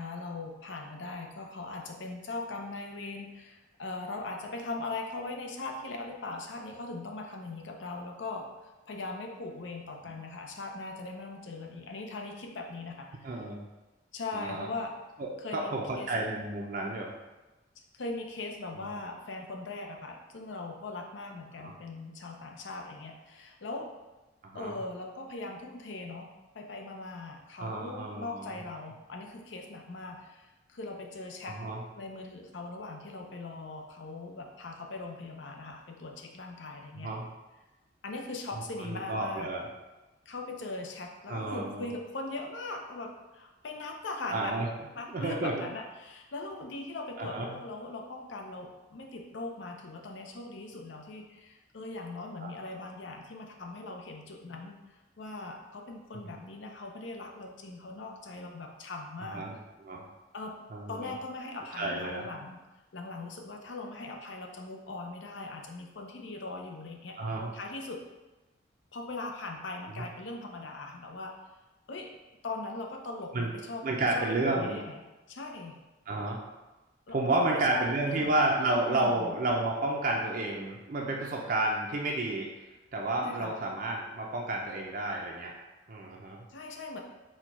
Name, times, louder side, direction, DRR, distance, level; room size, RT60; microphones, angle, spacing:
voice 1, 0.0-8.5 8.9-13.4 14.1-15.0 15.4-16.1 17.9-23.9 24.5-26.3 26.5-31.6 32.0-37.1 38.0-39.5 40.3-44.5 44.9-59.5 60.3-60.6 60.9-62.6 62.9-68.0 68.9-71.3 71.9-72.1 72.4-73.8 74.1-75.0 75.3-75.8 77.1-78.5 78.9-79.3 83.2-83.5 86.5-87.0, left 2 dB, 65° left, 2 dB, 0.6 m, -40 dB
voice 2, 13.2-13.6 14.3-14.7 15.5-17.1 21.6-21.7 24.5-24.7 27.6-28.5 31.5-31.8 37.0-37.2 38.8-39.7 41.3-41.8 44.3-44.7 45.1-45.7 47.2-47.5 59.3-59.6 59.8-60.0 60.7-61.1 61.8-62.2 67.2-67.5 73.3-73.5 73.8-74.8 76.1-76.4 77.1-82.5 82.9-85.5 85.9-86.4, right 2 dB, 45° right, -1 dB, 0.5 m, -31 dB
4.4 x 2.3 x 4.5 m, 1.1 s
head